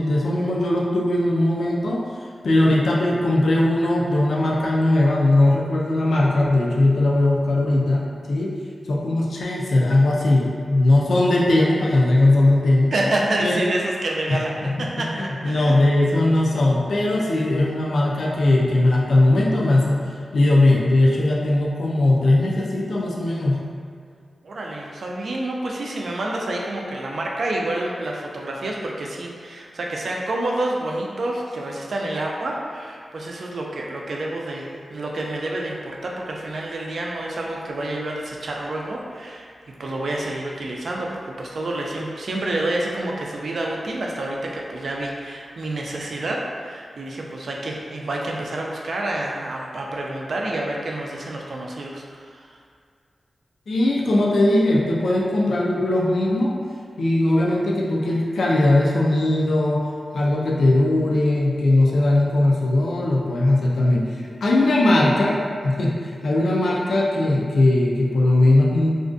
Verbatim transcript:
De eso mismo yo lo tuve en un momento, pero ahorita me compré uno de una marca nueva, no recuerdo la marca, de hecho yo te la voy a buscar ahorita, ¿sí? Son como Chaser, algo así. No son de Temu, para que no son de Temu. Sí, de esos que regalan. No, de esos no son, pero sí es una marca que, que hasta el momento me ha salido bien. De hecho ya tengo como tres mesecitos más o menos. Órale, o sea, bien, ¿no? Pues sí, si me mandas ahí como que la marca, igual las fotografías, porque sí, o sea, que sean cómodos, bonitos, que resistan el agua, pues eso es lo que, lo que debo de, lo que me debe de importar, porque al final del día no es algo que vaya a desechar luego, y pues lo voy a seguir utilizando, porque pues todo le, siempre le doy así como que su vida útil, hasta ahorita que pues ya vi mi necesidad, y dije pues hay que, hay que empezar a buscar, a, a, a preguntar y a ver qué nos dicen los conocidos. Y como te dije, te puedes comprar los mismos, y obviamente que tú quieres calidad de sonido, algo que te dure, que no se dañe con el sudor, lo puedes hacer también. Hay una marca, hay una marca que, que, que por lo menos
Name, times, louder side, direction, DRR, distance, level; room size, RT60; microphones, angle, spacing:
voice 1, 0.0-2.0 2.4-8.5 8.9-12.9 13.4-13.7 14.3-20.1 20.3-23.6 53.7-56.5 57.0-59.8 60.1-68.9, left 2 dB, 75° left, -4 dB, 0.3 m, -19 dB
voice 2, 12.9-15.8 17.1-17.2 24.4-41.1 41.4-52.5, right 1 dB, 65° right, -1 dB, 0.3 m, -28 dB
2.4 x 2.2 x 2.4 m, 2.1 s
wide cardioid pair, 135°, 0 cm